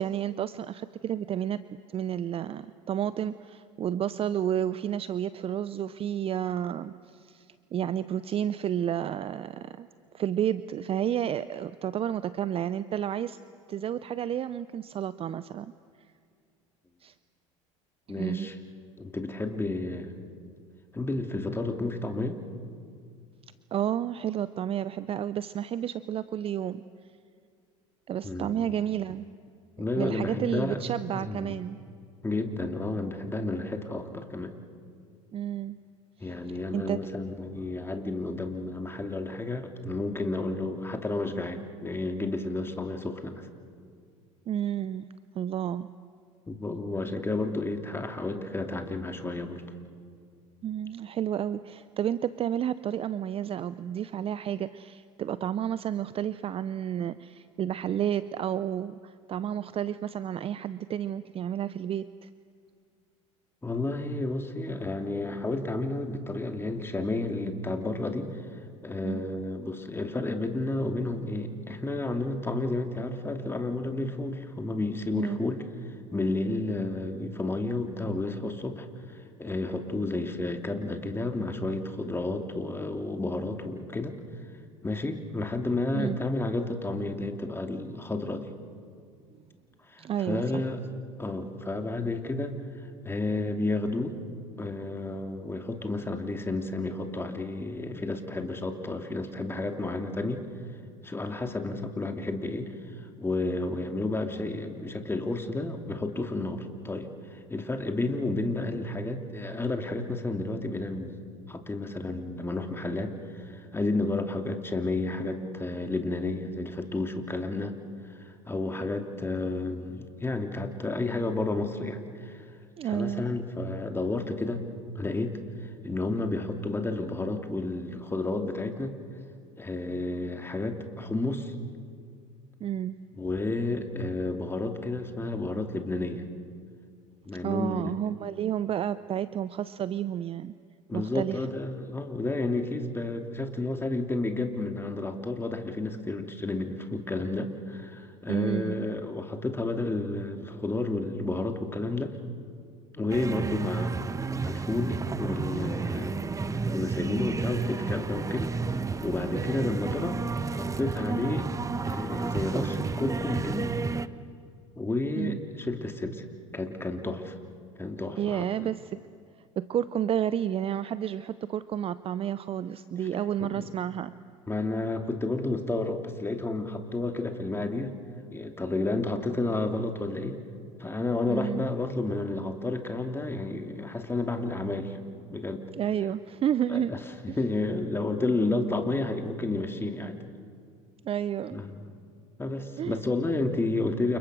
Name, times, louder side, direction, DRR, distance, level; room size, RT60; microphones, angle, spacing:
voice 1, 0.0-1.6 1.9-9.9 10.1-13.4 13.7-15.7 17.0-17.1 18.1-18.5 23.7-26.8 28.1-29.3 30.0-31.8 35.3-35.8 36.2-36.3 36.7-37.0 44.5-45.9 50.6-62.3 69.0-69.2 75.2-75.4 85.9-86.2 90.0-90.6 122.8-123.3 132.6-133.1 137.4-140.6 140.9-141.5 148.3-148.9 153.2-153.5 165.2-165.4 168.2-169.0 169.6-174.1 181.3-181.7 185.7-186.9 187.3-187.4 191.0-191.6 192.8-193.0, right 10 dB, 35° right, 16 dB, 0.6 m, -31 dB
voice 2, 18.1-18.6 19.0-20.1 20.9-22.4 28.2-28.7 29.8-30.8 31.1-31.6 32.2-34.5 36.2-43.5 46.5-49.6 63.6-75.6 76.1-84.2 84.8-88.5 89.9-90.8 91.2-92.6 93.0-94.1 94.6-100.5 101.0-117.7 118.1-122.4 122.8-124.6 125.0-129.0 129.6-131.5 133.2-136.3 137.2-137.9 140.9-152.2 152.9-154.1 154.4-160.2 160.5-161.5 161.9-163.7 164.8-166.2 166.5-167.3 167.8-168.7 173.4-173.7 174.5-177.9 178.3-180.4 180.8-185.0 185.3-185.6 186.7-190.2 191.5-191.9 192.4-194.2, left 2 dB, 15° left, 5 dB, 2.7 m, -31 dB
sound 1, 153.1-164.1, right 4 dB, 20° right, 0.9 m, -31 dB
29.0 x 28.5 x 6.4 m, 2.2 s
hypercardioid pair, 75°, 16 cm